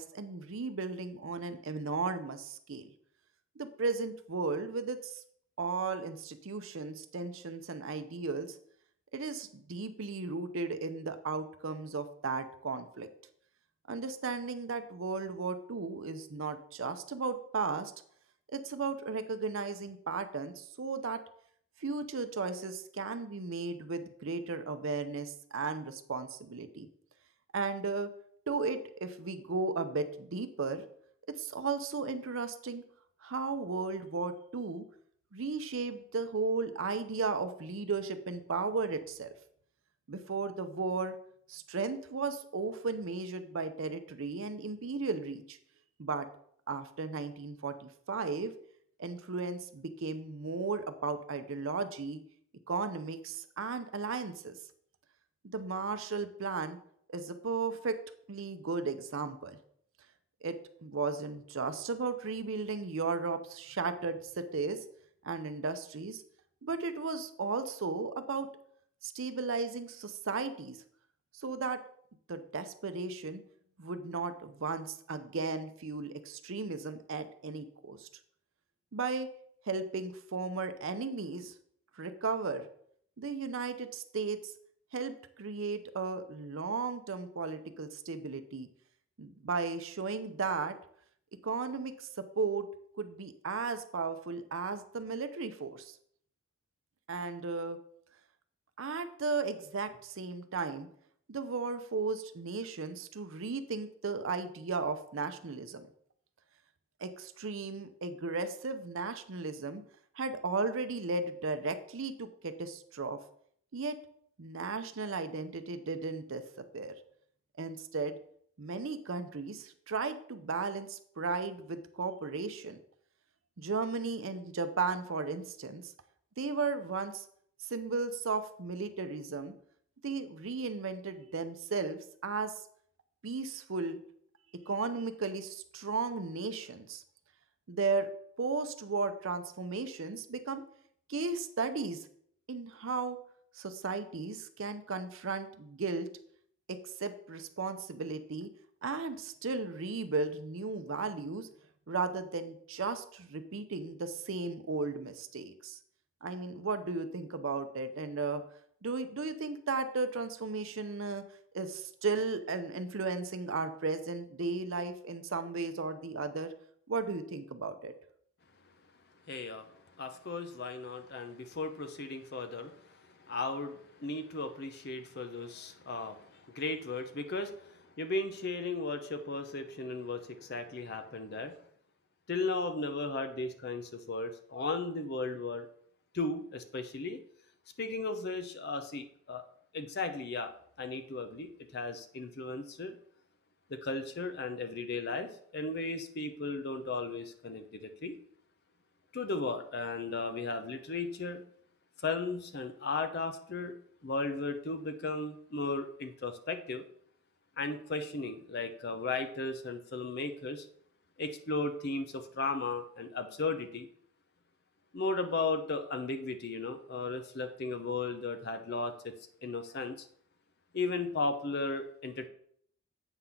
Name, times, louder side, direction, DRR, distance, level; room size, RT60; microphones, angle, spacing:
voice 1, 0.0-2.9 3.6-5.2 5.6-8.6 9.1-13.1 13.9-17.9 18.5-21.2 21.8-26.9 27.5-28.1 28.5-30.8 31.4-32.8 33.2-34.9 35.3-39.3 40.1-41.1 41.5-45.6 46.0-46.3 46.7-48.5 49.0-52.2 52.7-54.6 55.4-56.8 57.1-58.0 58.3-59.6 60.4-60.6 60.8-64.8 65.2-66.2 66.6-68.5 69.0-70.8 71.3-71.8 72.3-73.4 73.8-78.1 78.9-79.3 79.7-81.5 82.0-82.7 83.2-84.5 84.9-88.7 89.2-90.8 91.4-92.1 92.4-92.7 93.0-96.0 97.1-97.8 98.8-100.9 101.3-105.9 107.0-109.8 110.2-113.2 113.7-114.0 114.4-116.4 116.7-116.9 117.6-118.1 118.6-122.8 123.6-125.9 126.4-127.2 127.6-129.5 130.0-132.5 133.2-134.0 134.7-137.0 137.7-138.1 138.4-140.6 141.1-142.1 142.5-143.2 143.5-146.1 146.7-148.5 148.8-151.5 151.9-155.8 156.2-158.4 158.8-161.2 161.5-166.5 166.9-167.9, right 4 dB, 70° right, 10 dB, 0.6 m, -35 dB
voice 2, 169.3-181.6 182.3-185.7 186.1-187.2 187.8-189.4 189.7-190.5 190.8-193.0 193.7-198.2 199.1-201.4 202.0-203.7 204.0-206.8 207.6-210.7 211.2-213.9 214.9-219.1 219.4-220.1 220.7-222.3, left 3 dB, 50° left, 9 dB, 0.7 m, -36 dB
8.0 x 3.8 x 5.8 m, 0.63 s
head